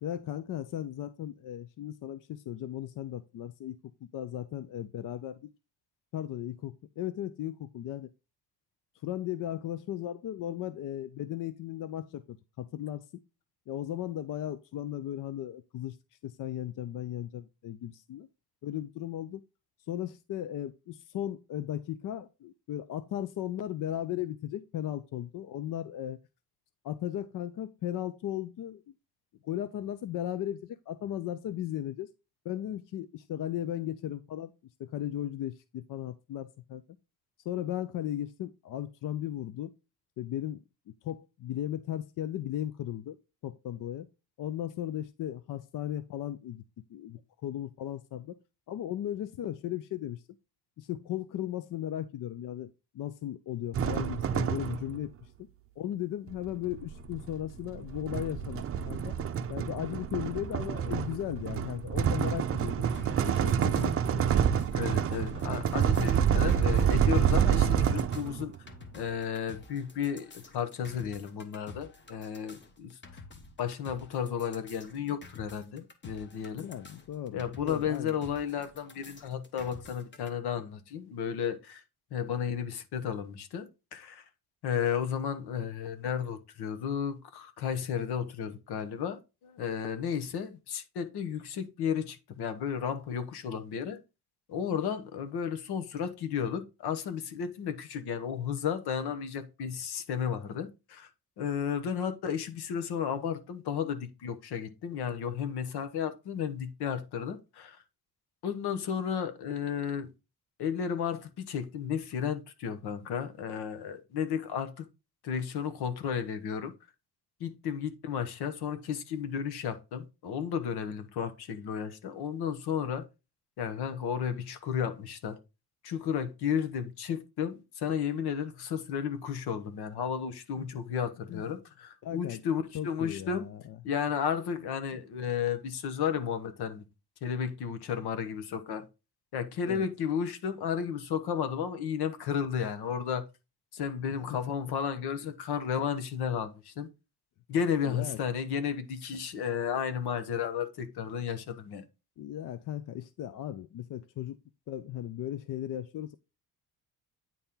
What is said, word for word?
Ya kanka sen zaten e, şimdi sana bir şey söyleyeceğim. Onu sen de hatırlarsın. İlkokulda zaten e, beraberdik. Pardon ilkokul. Evet evet ilkokul. Yani Turan diye bir arkadaşımız vardı. Normal e, beden eğitiminde maç yapıyorduk. Hatırlarsın. Ya o zaman da bayağı Turan'la böyle hani kızıştık işte sen yeneceksin ben yeneceğim e, gibisinden. Böyle bir durum oldu. Sonra işte e, son e, dakika böyle atarsa onlar berabere bitecek penaltı oldu. Onlar e, atacak kanka penaltı oldu. Gol atarlarsa berabere bitecek. Atamazlarsa biz yeneceğiz. Ben dedim ki işte kaleye ben geçerim falan. İşte kaleci oyuncu değişikliği falan hatırlarsın kanka. Sonra ben kaleye geçtim. Abi Turan bir vurdu. İşte benim top bileğime ters geldi. Bileğim kırıldı toptan dolayı. Ondan sonra da işte hastaneye falan gittik. Kolumu falan sardılar. Ama onun öncesinde de şöyle bir şey demiştim. İşte kol kırılmasını merak ediyorum. Yani nasıl oluyor falan gibisinden böyle bir cümle etmiştim. Onu dedim hemen böyle üç gün sonrasında bu olay yaşandı kanka. Yani bir acı bir tecrübeydi ama güzeldi yani kanka. Onu da merak ediyorum. Evet, evet. A- Acı tecrübeler e, ediyoruz ama işte çocukluğumuzun e, büyük bir parçası diyelim bunlar da. E, başına bu tarz olaylar geldiği yoktur herhalde e, diyelim. Yani doğru. Ya buna benzer Aynen. olaylardan birini hatta bak sana bir tane daha anlatayım. Böyle e, bana yeni bisiklet alınmıştı. E, o zaman e, nerede oturuyorduk? Kayseri'de oturuyorduk galiba. E, neyse bisikletle yüksek bir yere çıktım. Yani böyle rampa yokuş olan bir yere. Oradan e, böyle son sürat gidiyorduk. Aslında bisikletim de küçük yani o hıza dayanamayacak bir sistemi vardı. Ee, ben hatta işi bir süre sonra abarttım. Daha da dik bir yokuşa gittim. Yani yo- hem mesafeyi arttırdım hem dikliği arttırdım. Ondan sonra e, ellerimi artık bir çektim. Ne fren tutuyor kanka. E, ne de artık direksiyonu kontrol edebiliyorum. Gittim gittim aşağı. Sonra keskin bir dönüş yaptım. Onu da dönebildim tuhaf bir şekilde o yaşta. Ondan sonra yani kanka oraya bir çukur yapmışlar. Çukura girdim çıktım. Sana yemin ederim kısa süreli bir kuş oldum. Yani havada uçtuğumu çok iyi hatırlıyorum. Kanka Uçtum uçtum çok iyi uçtum. ya. Yani artık hani e, bir söz var ya Muhammed Ali. Kelebek gibi uçarım arı gibi sokar. Ya kelebek Evet. gibi uçtum arı gibi sokamadım ama iğnem kırıldı yani. Orada sen benim kafamı falan görsen kan revan içinde kalmıştım. Gene bir Ya hastane, gene bir dikiş, e, aynı maceralar tekrardan yaşadım yani. ya kanka işte abi mesela çocuklukta hani böyle şeyleri yaşıyoruz.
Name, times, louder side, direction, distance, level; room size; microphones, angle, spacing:
voice 1, 0.0-5.5 6.1-8.1 9.0-13.2 13.7-16.0 16.2-18.3 18.6-19.4 19.9-26.2 26.8-28.8 29.4-32.1 32.4-34.5 34.8-36.8 37.5-39.7 40.2-40.6 41.0-43.2 43.4-44.1 44.4-46.6 46.9-48.4 48.7-50.2 50.8-55.3 55.8-59.2 59.5-62.9 63.3-64.2 76.6-78.2 131.3-131.5 132.0-132.4 132.7-133.8 139.6-139.8 144.3-144.4 147.9-148.2 152.2-154.4 154.7-156.2, left 11 dB, 55° left, 0.6 m, -36 dB
sound 1, 53.7-55.1 56.3-68.5, right 8 dB, 35° right, 0.6 m, -28 dB
sound 2, 62.9-80.3, left 3 dB, 30° left, 1.1 m, -50 dB
voice 2, 64.7-68.5 68.9-73.2 73.6-76.7 77.3-81.8 82.1-84.3 84.6-94.0 94.5-101.1 101.4-107.8 108.4-110.1 110.6-114.9 115.2-116.7 117.4-123.0 123.6-125.4 125.8-133.5 133.8-136.8 137.2-138.9 139.3-143.2 143.7-146.9 147.5-151.8, left 8 dB, 75° left, 1.2 m, -33 dB
9.2 x 4.3 x 3.6 m
cardioid pair, 155°, 39 cm